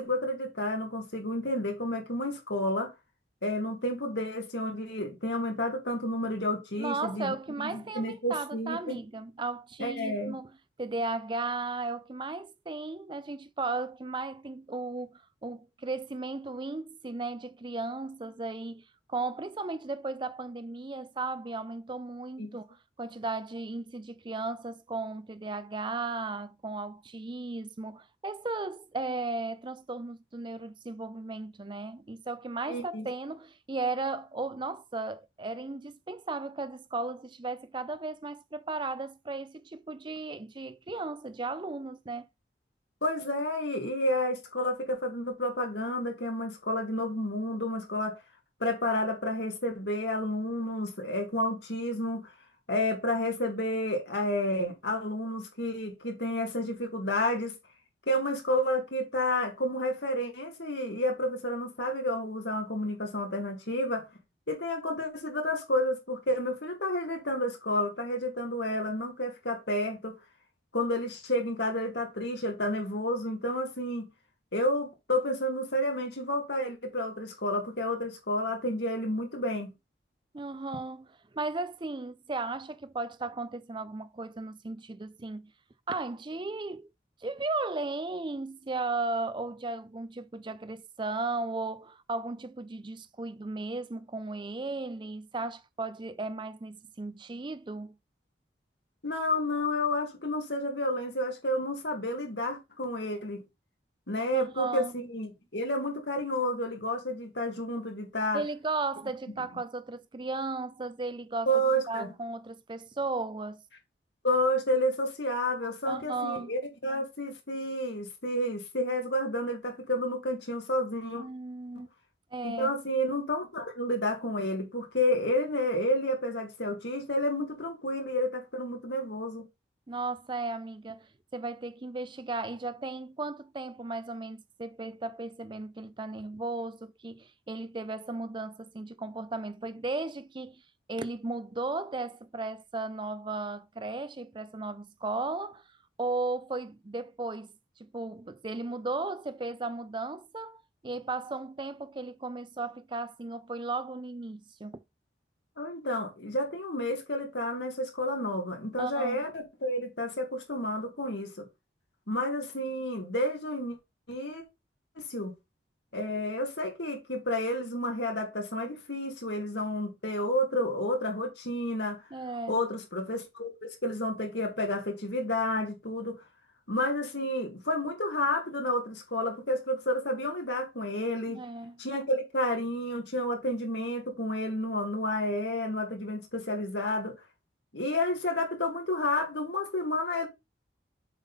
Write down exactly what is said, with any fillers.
consigo acreditar, eu não consigo entender como é que uma escola, é, num tempo desse, onde tem aumentado tanto o número de autistas Nossa, e é o que mais tem que aumentado, tá, necessitam. amiga? É, Autismo, T D A H, é o que mais tem, a gente pode, o que mais tem o, o crescimento, o índice, né, de crianças aí, com, principalmente depois da pandemia, sabe? Aumentou muito a quantidade, índice de crianças com T D A H, com autismo, esses é, transtornos do neurodesenvolvimento, né? Isso é o que mais está isso. tendo e era, oh, nossa, era indispensável que as escolas estivessem cada vez mais preparadas para esse tipo de, de criança, de alunos, né? Pois é, e, e a escola fica fazendo propaganda que é uma escola de novo mundo, uma escola preparada para receber alunos é, com autismo, é, para receber é, alunos que, que têm essas dificuldades, que é uma escola que está como referência e, e a professora não sabe usar uma comunicação alternativa, e tem acontecido outras coisas, porque meu filho está rejeitando a escola, está rejeitando ela, não quer ficar perto. Quando ele chega em casa, ele está triste, ele está nervoso. Então, assim, eu estou pensando seriamente em voltar ele para outra escola, porque a outra escola atendia ele muito bem. Aham. Mas assim, você acha que pode estar acontecendo alguma coisa no sentido assim, ah, de, de violência ou de algum tipo de agressão ou algum tipo de descuido mesmo com ele? Você acha que pode é mais nesse sentido? Não, não, eu acho que não seja violência, eu acho que é eu não saber lidar com ele, né? Porque, Aham. assim, ele é muito carinhoso, ele gosta de estar junto, de estar. Ele gosta de estar com as outras crianças, ele gosta de Gosta. estar com outras pessoas. Gosta, ele é sociável, só que assim, Aham. ele está se, se, se, se resguardando, ele está ficando no cantinho sozinho. Hum, Então, é. assim, eles não estão sabendo lidar com ele, porque ele, né, ele, apesar de ser autista, ele é muito tranquilo e ele está ficando muito nervoso. Nossa, é, amiga, você vai ter que investigar. E já tem quanto tempo, mais ou menos, que você está percebendo que ele está nervoso, que ele teve essa mudança assim de comportamento? Foi desde que ele mudou dessa para essa nova creche e para essa nova escola? Ou foi depois? Tipo, ele mudou, você fez a mudança e aí passou um tempo que ele começou a ficar assim, ou foi logo no início? Ah, então, já tem um mês que ele está nessa escola nova, então já Ah, era para ele estar se acostumando com isso. Mas, assim, desde o início, é, eu sei que, que para eles uma readaptação é difícil, eles vão ter outra, outra rotina, é. outros professores, que eles vão ter que pegar afetividade, tudo. Mas, assim, foi muito rápido na outra escola, porque as professoras sabiam lidar com ele, É. tinha aquele carinho, tinha o atendimento com ele no, no A E, no atendimento especializado. E ele se adaptou muito rápido. Uma semana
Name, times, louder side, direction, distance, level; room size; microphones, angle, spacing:
voice 1, 0.0-2.9 3.4-9.0 9.8-10.4 22.4-22.5 32.7-33.1 43.0-48.2 48.6-52.3 52.7-57.5 58.1-64.1 64.5-70.1 70.7-74.0 74.5-79.7 99.0-103.4 104.1-108.4 111.5-112.1 114.2-121.3 122.4-129.4 155.6-161.5 162.1-163.7 164.1-164.4 165.0-165.3 165.9-172.0 172.5-176.2 176.7-181.4 181.8-187.1 187.7-190.3, left 1 dB, 75° left, 2.2 m, -30 dB
voice 2, 6.8-10.5 10.8-18.8 19.1-22.7 23.0-42.3 80.3-81.1 81.3-85.5 85.9-86.9 87.2-98.0 104.3-104.9 108.3-111.5 111.9-113.6 115.9-116.5 121.1-121.9 122.3-122.7 129.9-140.6 140.9-145.6 146.0-147.5 147.8-154.8 158.8-159.2 172.1-172.6 181.3-181.8, right 3 dB, 25° right, 0.4 m, -35 dB
7.2 x 3.7 x 4.1 m
head